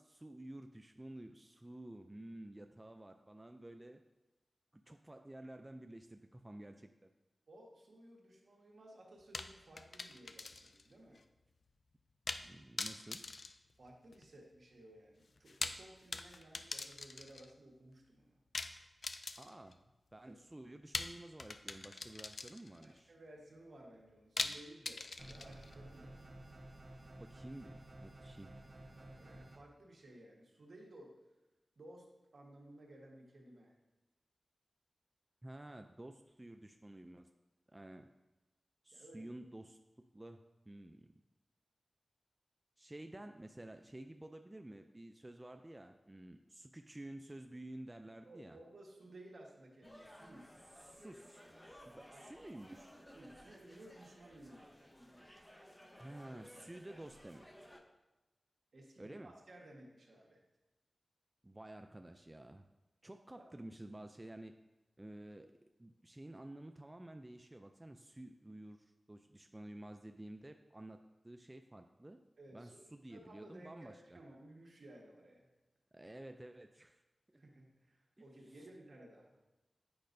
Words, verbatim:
su uyur, düşman uyur, su, hmm, yatağı var falan böyle. Çok farklı yerlerden birleştirdi kafam gerçekten. O su uyur, düşman uyumaz atasözünün farklı bir yeri, değil mi? Nasıl? Farklı bir, se- bir şey o yani. Çok, çok bilinen yani atasözleri arasında okumuştum onu. Aa, ben su uyur, düşman uyumaz olarak diyorum. Başka bir versiyonu mu var? Başka bir versiyonu var belki onun. Su değil de. Bakayım bir. Bakayım. Farklı bir şey yani. Su değil de o dost anlamına gelen bir kelime. Ha, dost uyur, düşman uyumaz. Yani, suyun dostlukla. Hmm. Şeyden mesela şey gibi olabilir mi? Bir söz vardı ya. Hmm, su küçüğün söz büyüğün derlerdi ya. O da su değil aslında kelime. Su. Sus. Su muymuş? Ha, suyu da dost demek. Eski öyle mi? Asker demekmiş abi. Vay arkadaş ya. Çok kaptırmışız bazı şey yani. Ee, şeyin anlamı tamamen değişiyor. Baksana su uyur, düşman uyumaz dediğimde anlattığı şey farklı. Evet, ben su, su diye biliyordum, bambaşka. Ama uyumuş yani oraya. Evet evet. Okey, gelir bir tane daha.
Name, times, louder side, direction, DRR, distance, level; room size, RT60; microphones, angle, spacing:
voice 1, 0.0-4.0 4.7-7.1 12.4-13.2 19.4-19.8 20.1-23.1 26.0-26.2 27.1-28.5 35.4-37.3 37.7-38.1 38.8-41.1 42.8-48.6 50.9-51.3 51.9-53.0 55.9-57.7 59.0-59.3 61.4-62.6 63.0-64.5 65.0-65.5 65.8-71.0 71.2-72.2 72.5-74.2 75.9-77.0 77.3-77.5 78.2-78.7, right 1 dB, 20° right, 6 dB, 0.3 m, -52 dB
voice 2, 7.5-11.2 13.8-18.4 20.2-20.4 22.8-26.3 29.0-31.1 31.8-32.1 32.3-33.7 38.9-39.3 48.2-50.5 52.1-52.3 53.1-54.9 58.7-60.4 72.4-75.5 77.4-79.4, right 1 dB, 70° right, -1 dB, 1.3 m, -57 dB
sound 1, 9.3-10.9 11.1-11.2 12.3-12.5 12.8-14.3 15.4-17.5 18.5-19.7 20.9-22.8 24.4-25.7, left 3 dB, 65° left, 0.3 m, -42 dB
sound 2, 25.2-29.6, right 1 dB, 50° right, 1.2 m, -53 dB
sound 3, 49.8-57.8, equal, 15° left, 0.8 m, -58 dB
8.6 x 5.1 x 2.6 m, 1.1 s
wide cardioid pair, 60°, 0 cm